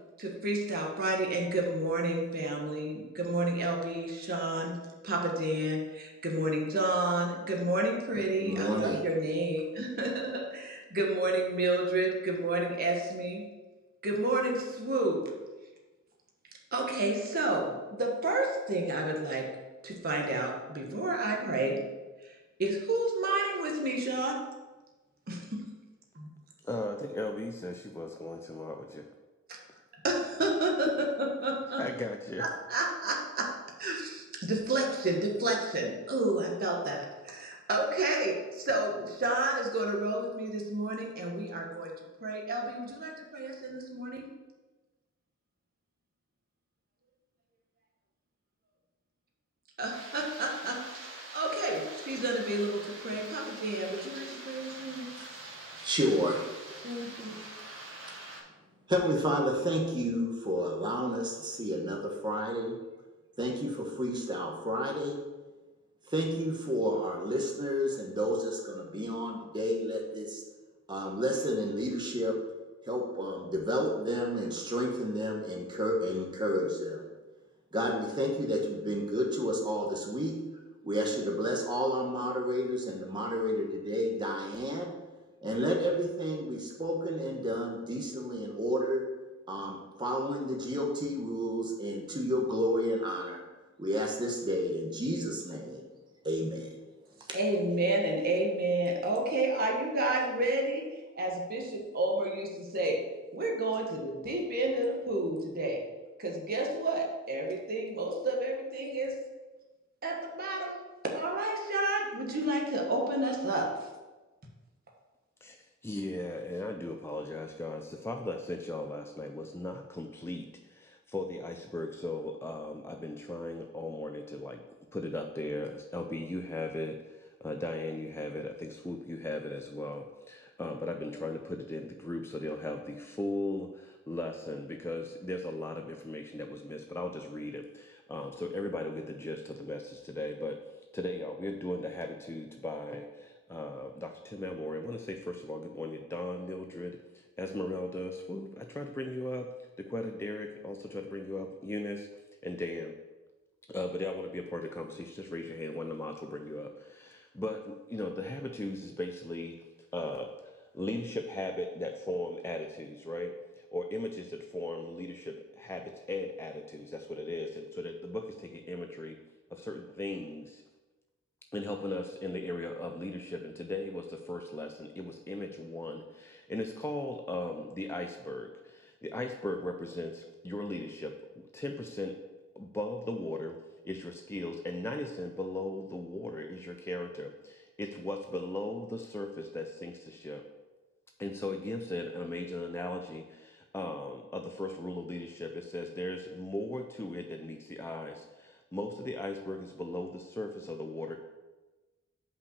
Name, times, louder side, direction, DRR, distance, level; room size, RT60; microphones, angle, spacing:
voice 1, 0.2-4.8 5.0-13.4 14.0-15.2 16.7-19.5 19.8-21.8 22.6-24.4 25.3-25.6 26.1-26.3 29.5-29.6 30.0-31.8 32.4-33.5 33.8-41.9 42.2-44.3 49.8-55.1 56.8-57.4 97.3-100.9 101.2-103.0 103.3-105.8 106.2-109.1 110.0-110.8 111.0-113.7, right 2 dB, 50° right, 1 dB, 1.3 m, -31 dB
voice 2, 8.4-9.0 55.8-56.5 57.1-57.3 58.9-62.8 63.4-65.2 66.1-70.4 70.9-72.4 72.9-77.0 77.7-80.3 80.8-84.9 85.4-89.0 89.5-93.4 93.8-95.8 96.2-96.7 97.3-97.4, equal, 25° right, 1 dB, 1.3 m, -31 dB
voice 3, 26.6-29.1 29.6-29.8 31.8-32.5 115.4-124.6 124.9-140.6 140.9-149.5 149.8-152.1 152.4-152.9 153.7-159.6 159.9-169.2 169.5-170.6 171.5-182.1 182.6-183.6 183.8-190.4 191.2-201.2, left 1 dB, 10° left, 4 dB, 0.4 m, -38 dB
sound 1, 49.9-58.4, right 2 dB, 70° right, 1.9 m, -45 dB
5.4 x 5.3 x 6.5 m, 1.2 s
head